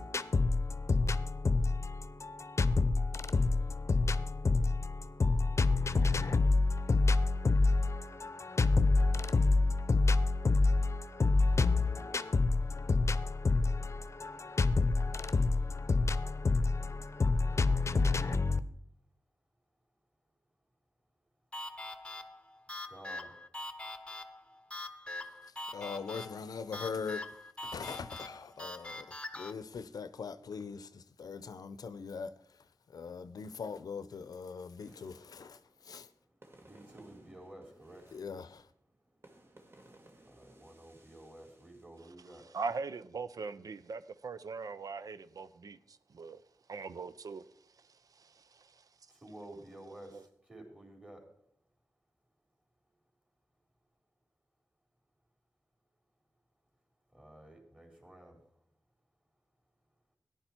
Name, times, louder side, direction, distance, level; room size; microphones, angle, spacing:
voice 1, 0.0-18.6, left 3 dB, 50° left, 0.7 m, -28 dB
sound 1, 21.5-29.5, left 2 dB, 15° left, 0.9 m, -43 dB
voice 2, 22.9-23.4 36.6-38.1 40.3-42.5 49.1-51.3 57.1-58.4, right 1 dB, 15° right, 3.9 m, -52 dB
voice 3, 25.5-27.2 27.6-36.1 38.1-38.7, left 5 dB, 85° left, 0.7 m, -42 dB
sound 2, 34.8-42.1, right 1 dB, 40° right, 1.9 m, -61 dB
voice 4, 42.5-46.4 46.7-47.4 47.8-48.8 49.4-49.6 50.1-50.2, right 4 dB, 70° right, 0.6 m, -41 dB
14.5 x 10.5 x 4.4 m
wide cardioid pair, 75°, 6 cm